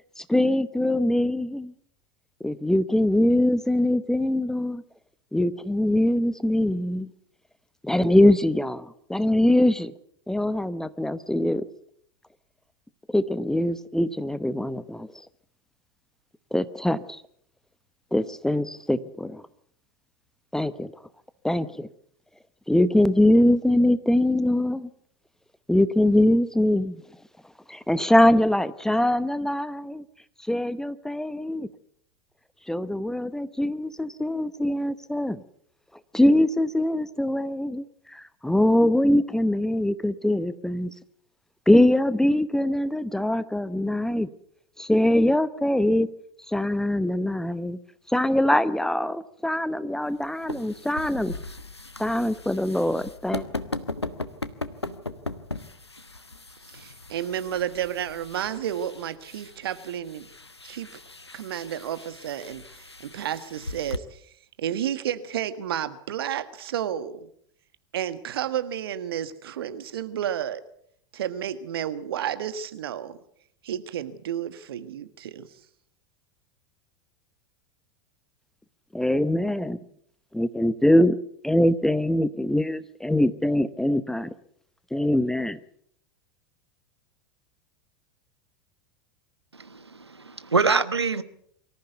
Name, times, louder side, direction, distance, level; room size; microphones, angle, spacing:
voice 1, 0.2-1.7 2.4-4.8 5.3-7.1 7.8-9.9 10.3-11.6 13.1-15.2 16.5-17.2 18.1-19.4 20.5-20.9 21.4-21.9 22.7-24.9 25.7-27.0 27.7-30.0 30.5-31.7 32.7-35.4 36.1-40.9 41.7-44.3 44.8-46.1 46.5-47.8 48.1-51.4 52.0-53.4 78.9-79.8 80.3-81.2 81.4-84.3 84.9-85.6, left 1 dB, 5° left, 0.9 m, -23 dB
sound 1, 50.0-64.0, left 2 dB, 90° left, 1.1 m, -38 dB
voice 2, 56.7-60.3 60.6-60.9 61.3-64.3 64.6-67.3 67.9-70.6 71.1-73.2 73.6-75.5, right 10 dB, 65° right, 1.5 m, -31 dB
voice 3, 89.6-91.2, right 4 dB, 85° right, 1.2 m, -25 dB
24.0 x 14.5 x 8.2 m
figure-of-eight pair, 85°, 13 cm